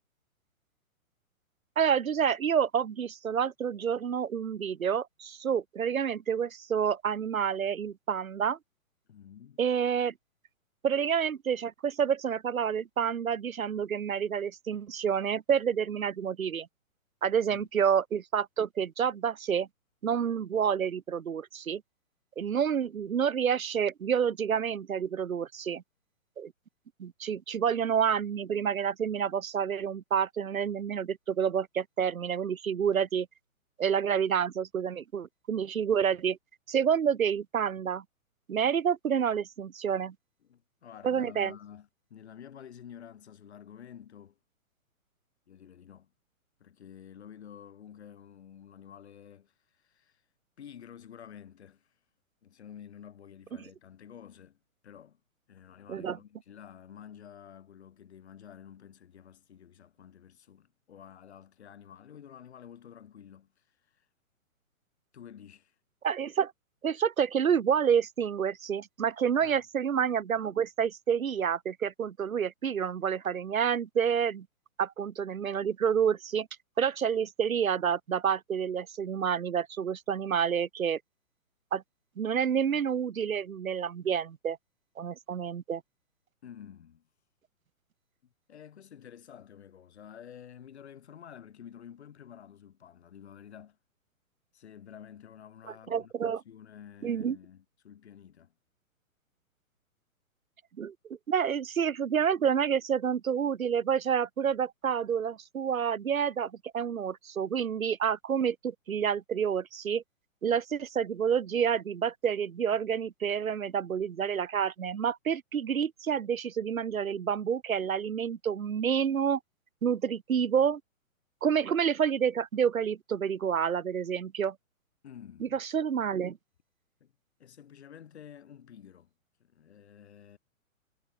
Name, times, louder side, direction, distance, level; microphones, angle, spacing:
voice 1, 1.8-8.6 9.6-10.1 10.8-16.7 17.2-19.7 20.0-21.8 22.4-25.8 26.4-26.5 27.0-33.3 33.8-36.4 36.7-38.0 38.5-40.1 41.0-41.5 55.9-56.2 66.0-66.5 66.8-74.5 74.8-76.5 76.8-81.0 81.7-81.8 82.2-84.6 85.0-85.8 95.9-96.4 97.0-97.4 100.8-100.9 101.3-110.0 110.4-119.4 119.8-120.8 121.4-124.6 125.4-126.4, right 7 dB, 75° right, 2.5 m, -28 dB
voice 2, 9.1-9.6 17.5-17.7 40.4-44.4 45.5-46.1 46.6-50.2 50.6-51.9 52.4-54.6 54.8-55.2 55.5-64.1 65.1-65.7 69.4-69.7 86.4-87.1 88.5-93.8 94.5-98.5 125.0-125.6 127.0-127.1 127.4-129.1 129.4-130.4, left 9 dB, 50° left, 7.7 m, -50 dB
hypercardioid pair, 175°, 42 cm